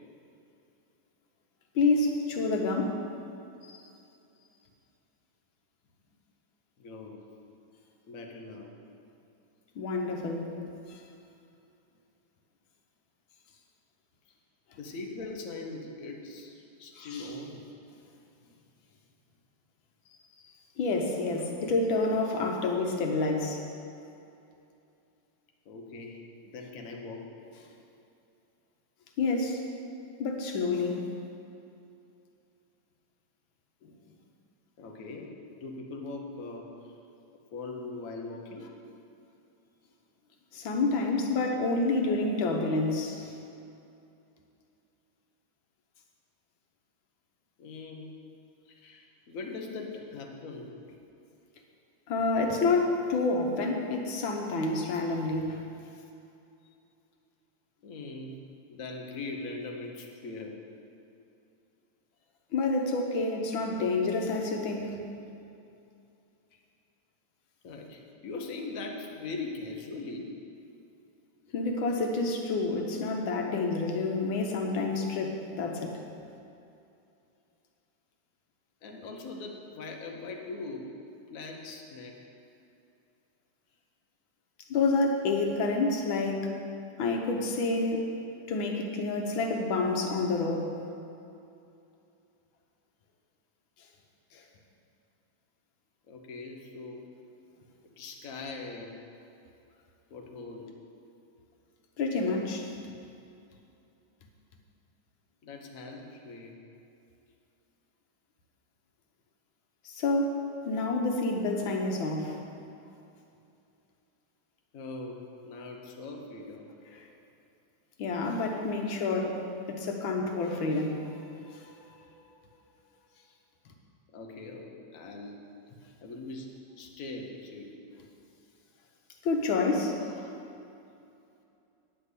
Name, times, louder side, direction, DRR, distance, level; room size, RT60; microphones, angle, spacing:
voice 1, 1.8-3.0 3.6-3.8 9.8-10.6 10.9-11.0 17.0-17.2 20.8-23.6 29.2-29.6 30.2-31.1 40.5-43.3 52.1-55.6 62.5-65.1 71.5-76.0 84.7-86.6 87.0-88.1 88.5-90.8 94.3-94.4 102.0-102.7 109.9-112.4 118.0-122.0 129.2-130.3, left 3 dB, 90° left, 2 dB, 1.8 m, -29 dB
voice 2, 6.8-7.2 8.1-8.7 14.8-17.6 21.3-21.4 25.6-27.2 34.8-35.3 35.6-36.9 37.5-38.7 47.6-48.1 48.7-50.8 57.8-58.4 58.7-60.6 67.6-70.3 78.8-80.9 81.3-82.2 96.1-97.1 97.9-99.0 100.1-100.7 105.4-106.6 114.7-116.7 124.1-125.4 126.0-127.7, left 3 dB, 50° left, 1 dB, 1.3 m, -41 dB
9.3 x 5.9 x 8.2 m, 2.7 s
omnidirectional pair, 2.1 m